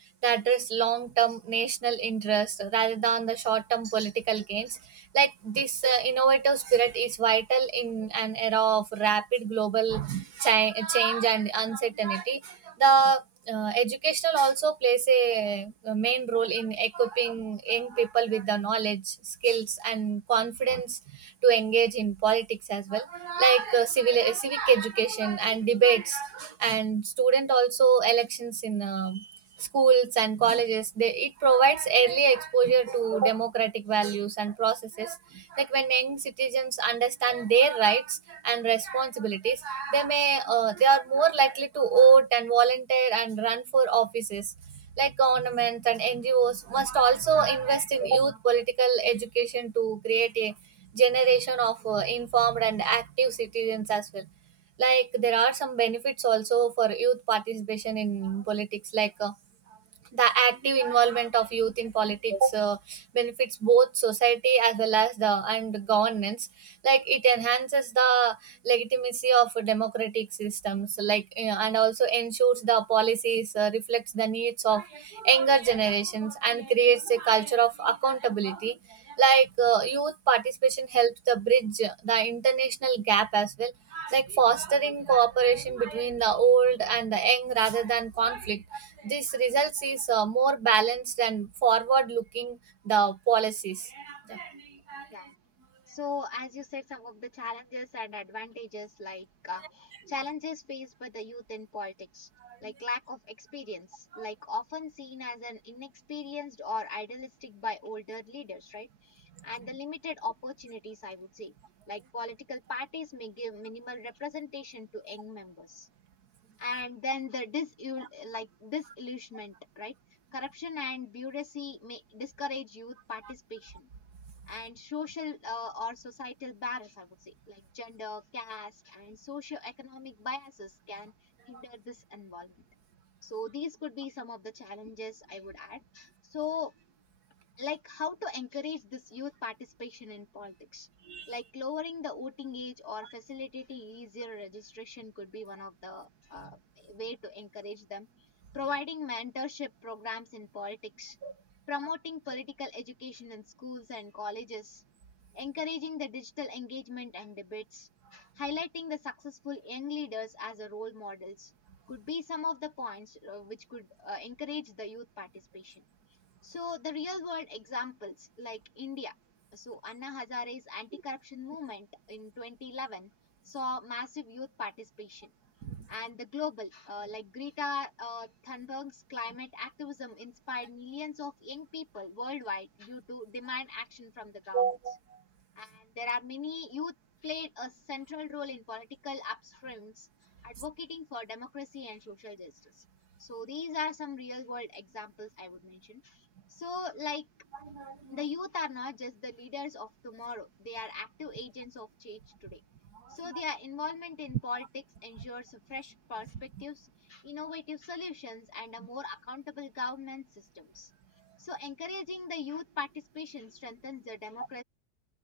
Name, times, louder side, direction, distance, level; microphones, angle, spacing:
voice 1, 0.2-29.3 29.6-44.5 45.0-50.5 50.9-54.3 54.8-59.3 60.1-78.8 79.1-92.6 92.9-95.1 131.5-131.6 141.1-141.3 151.2-151.3 175.6-175.8 184.5-185.0 197.7-198.1, right 7 dB, 80° right, 1.8 m, -25 dB
voice 2, 95.9-102.3 102.6-111.5 111.9-115.9 116.6-119.9 120.3-123.9 124.5-131.1 131.5-132.6 133.2-136.7 137.6-140.9 141.3-148.1 148.5-151.2 151.7-154.8 155.3-161.5 161.9-165.8 166.4-169.1 169.5-173.1 173.5-175.3 175.9-184.7 185.6-186.9 187.2-190.1 190.4-192.7 193.2-196.2 196.5-197.3 198.1-202.6 203.1-210.9 211.4-214.6, left 4 dB, 70° left, 3.5 m, -39 dB
omnidirectional pair, 1.7 m